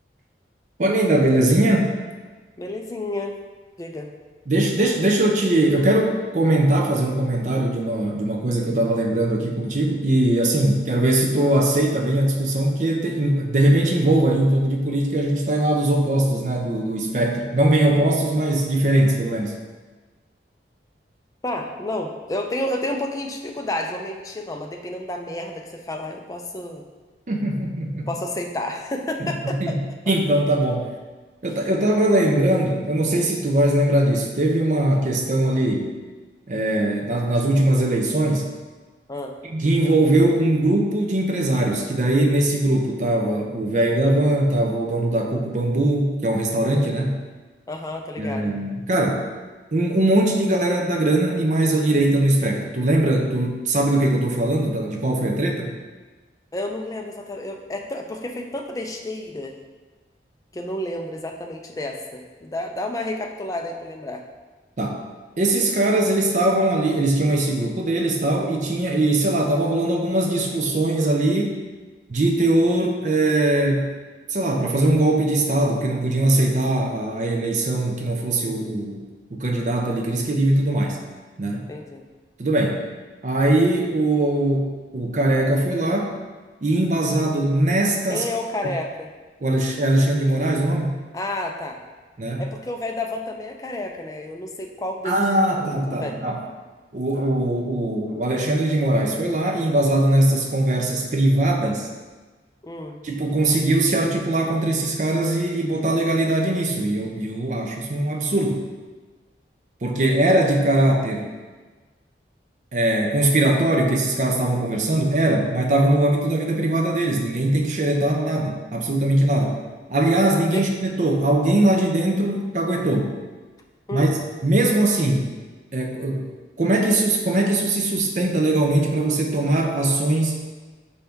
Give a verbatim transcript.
Ô, Nina, belezinha? Belezinha, diga. Deixa, deixa, deixa eu te. Eu quero comentar, fazer um comentário de uma, de uma coisa que eu estava lembrando aqui contigo. E, assim, quero ver se tu aceita bem a discussão, porque te- de repente envolve aí um pouco de política e a gente está em lados opostos, né, do, do espectro. Não bem opostos, mas diferentes, pelo menos. Tá, não, eu tenho, eu tenho um pouquinho de dificuldade, vou mentir não, mas dependendo da merda que você falar, eu posso, posso aceitar. Então, tá bom. Eu, ta- eu tava lembrando, eu não sei se tu vais lembrar disso. Teve uma questão ali, é, na- nas últimas eleições, Ah, que envolveu um grupo de empresários, que daí nesse grupo tava o velho da van, tava o dono da Coco Bambu, que é um restaurante, né? aham, tô ligada. Cara, um, um monte de galera da grana e mais à direita no espectro. Tu lembra, tu sabe do que que eu tô falando? Da- De qual foi a treta? Eu não lembro exatamente, eu- é, t- é porque foi tanta besteira que eu não lembro exatamente dessa. Dá, dá uma recapitulada aí pra lembrar. Tá. Esses caras, eles estavam ali, eles tinham esse grupo deles e tal, e tinha, e sei lá, tava rolando algumas discussões ali de teor, é, sei lá, para fazer um golpe de Estado, porque não podiam aceitar a, a eleição que não fosse o, o, o candidato ali que eles queriam e tudo mais, né? Entendi. Tudo bem. Aí o, o Careca foi lá e embasado Quem é nestas... o careca? O Alex- é Alexandre de Moraes, o nome? Ah, tá. É Né? porque o velho da van também é careca, né? Eu não sei qual deles é qual, mas Ah, tudo tá, bem. tá. Não. O, o, o Alexandre de Moraes foi lá e, embasado nessas conversas privadas, Hum, tipo, conseguiu se articular contra esses caras e, e botar legalidade nisso. E eu, e eu acho isso um absurdo. Porque era de caráter é, conspiratório que esses caras estavam conversando? Era, mas estava no âmbito da vida privada deles. Ninguém tem que xeretar nada, absolutamente nada. Aliás, ninguém é, xeretou. Alguém lá de dentro caguetou. hum. Mas, mesmo assim, é, como é que isso, como é que isso se sustenta legalmente para você tomar ações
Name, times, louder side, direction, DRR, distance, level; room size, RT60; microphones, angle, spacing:
voice 1, 0.8-1.9 4.5-19.6 27.3-28.1 29.2-29.8 30.1-30.9 31.4-35.9 36.5-38.5 39.4-47.2 48.2-49.2 49.7-55.7 64.8-65.0 65.4-71.6 72.1-73.9 74.3-79.0 79.3-81.0 81.4-81.7 82.4-82.8 83.2-86.1 86.6-88.3 88.6-88.7 89.4-91.0 92.2-92.4 95.0-96.4 96.9-101.9 103.0-108.7 109.8-111.3 112.7-119.6 119.9-123.1 123.9-124.1 124.4-125.3 125.7-126.3 126.6-130.5, right 1 dB, 45° right, 1 dB, 0.5 m, -21 dB
voice 2, 2.6-3.4 3.8-4.1 21.4-26.8 28.1-29.6 39.1-39.4 47.7-48.6 56.5-59.5 60.5-64.2 81.7-82.0 88.1-89.1 91.1-91.8 92.4-95.2 95.5-96.2 102.6-103.0 120.5-120.6 123.9-124.1, left 1 dB, 20° left, 2 dB, 0.3 m, -30 dB
5.6 x 2.7 x 3.5 m, 1.3 s
head